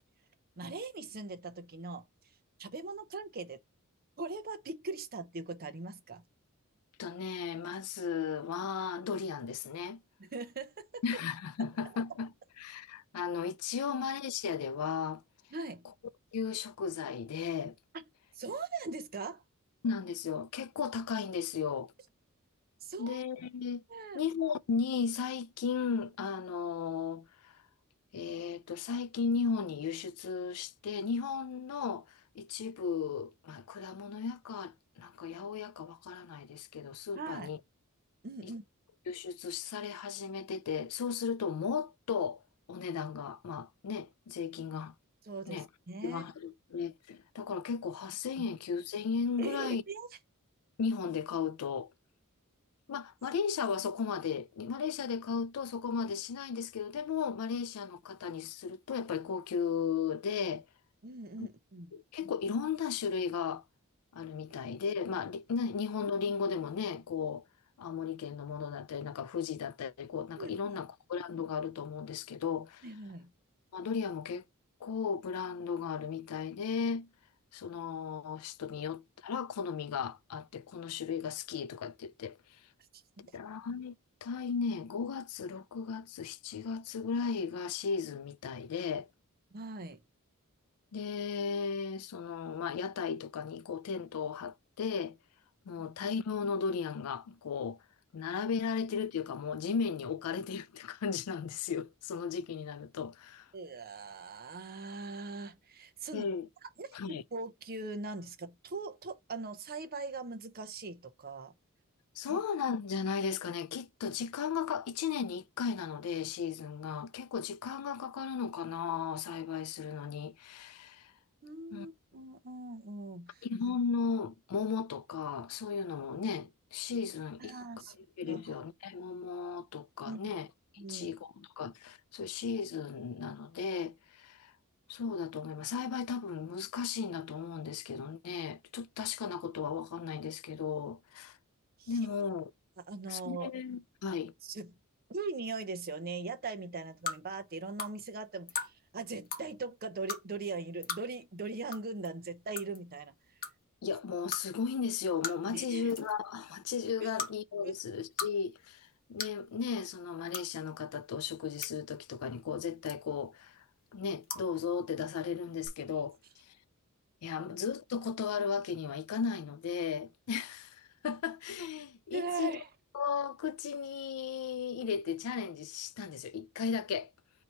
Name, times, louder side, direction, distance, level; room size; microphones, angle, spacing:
voice 1, 0.6-2.0 2.6-3.6 4.2-6.2 10.2-11.0 15.5-15.8 18.4-19.4 22.8-23.2 23.9-24.2 37.2-37.5 38.2-38.6 45.3-45.6 45.9-46.2 49.4-50.1 61.0-61.9 70.4-70.5 72.8-73.3 89.5-90.0 103.5-106.3 106.8-111.5 112.3-112.4 121.4-123.5 127.4-128.0 128.3-128.4 130.1-130.3 130.8-131.1 141.8-141.9 142.9-143.5 144.4-144.7 145.1-148.5 148.9-153.1 155.5-155.9 157.0-157.1 172.1-172.6, right 3 dB, 45° right, 0.8 m, -40 dB
voice 2, 7.0-10.0 11.0-15.2 15.8-15.9 16.3-17.8 19.8-21.9 23.0-23.8 24.1-27.6 28.1-37.6 38.4-38.5 39.1-42.4 42.7-44.9 45.5-45.7 46.0-49.8 50.8-51.9 52.9-60.6 61.4-61.5 61.9-63.6 64.1-67.4 67.8-72.9 73.7-74.5 74.8-77.1 77.5-82.4 83.2-83.9 84.2-89.1 90.9-95.2 95.7-97.8 98.1-103.5 106.1-106.5 106.9-107.2 112.2-121.1 121.7-121.9 123.4-127.6 128.0-130.5 130.7-134.5 134.9-141.4 141.9-142.5 143.1-144.3 153.8-163.6 163.9-166.2 166.5-166.6 167.2-172.6 172.9-177.1, left 6 dB, 75° left, 0.4 m, -35 dB
sound 1, 147.1-147.2 147.8-147.9 148.5-148.7 149.2-149.4 150.1-150.2 150.8-151.0 151.7-151.8 152.0-152.1 152.6-152.8 153.4-153.5 154.3-154.4 155.2-155.5 155.8-156.1 157.1-157.3 157.9-158.3 158.6-158.7 159.2-159.4 160.3-160.4 161.3-161.7 162.9-163.2 164.2-164.4 165.6-165.7, left 6 dB, 40° left, 0.9 m, -36 dB
4.2 x 2.8 x 4.5 m
head